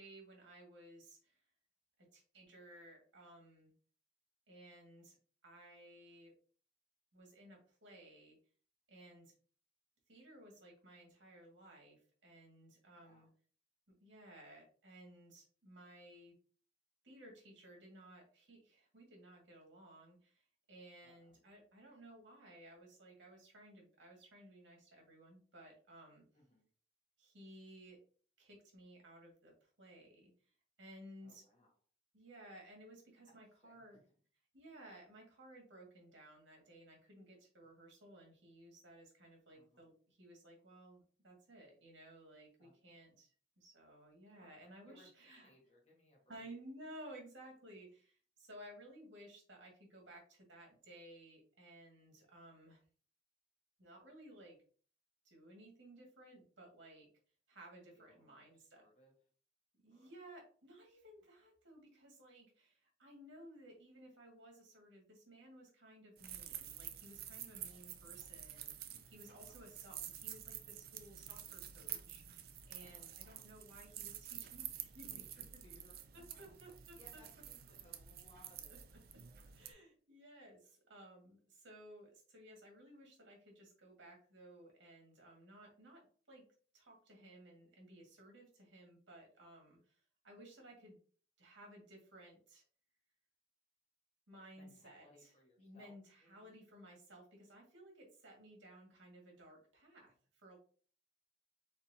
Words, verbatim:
when I was a teenager, um, and I was in a play, and theater was like my entire life. And um, Wow. yeah, and my theater teacher did not he we did not get along, and Uh-oh. I I don't know why. I was like I was trying to I was trying to be nice to everyone, but um Mhm. he kicked me out of the play. And Oh, wow. yeah, and it was because my Interesting. car yeah, my car had broken down that day and I couldn't get to the rehearsal, and he used that as kind of like Uh-huh. the he was like, "Well, that's it, you know, like we can't." Oh. So, yeah, and I You were wish a teenager, give me a I break. know, exactly. So I really wish that I could go back to that day and um not really like do anything different, but like have a Be a different little more mindset. assertive. Yeah, not even that though, because like I know that even if I was assertive, this man was kind of mean. Like he was kind of a mean person. He was also a so- he was like the school soccer coach. And I don't know why he was teaching me theater. Theater. Yeah, that produces a lot of it. Yes. Um, so so yes, I really wish that I could just go back though, and um not not like talk to him and and be assertive to him, but um I wish that I could have a different Mentality mindset, for yourself, maybe? mentality for myself, because I feel like it set me down kind of a dark path for a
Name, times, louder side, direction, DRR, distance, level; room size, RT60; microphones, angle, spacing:
voice 1, 0.0-1.4 2.1-3.7 4.5-5.2 5.4-6.3 7.1-8.4 8.9-9.3 10.1-13.3 14.0-16.4 17.0-26.3 27.2-28.0 28.4-30.3 30.8-31.4 32.1-34.0 34.5-45.5 46.3-52.8 53.8-54.6 55.2-57.1 57.5-58.8 59.8-75.2 76.1-77.2 78.7-78.8 79.5-86.0 86.3-86.5 86.7-91.0 91.4-92.6 94.3-95.3 95.6-100.6, right 1 dB, 80° right, 0 dB, 1.8 m, -57 dB
voice 2, 13.0-13.3 21.0-21.3 26.3-26.7 31.2-31.7 33.6-34.0 39.5-39.8 42.6-42.7 44.4-44.5 44.8-46.5 57.9-59.1 59.9-60.1 67.6-68.3 69.3-69.6 72.8-73.4 75.1-76.4 76.9-79.5 94.5-95.9 96.2-96.5, left 1 dB, 35° left, -1 dB, 1.5 m, -67 dB
sound 1, 66.2-79.7, right 11 dB, 55° right, 0.4 m, -49 dB
4.4 x 3.9 x 2.6 m, 0.43 s
head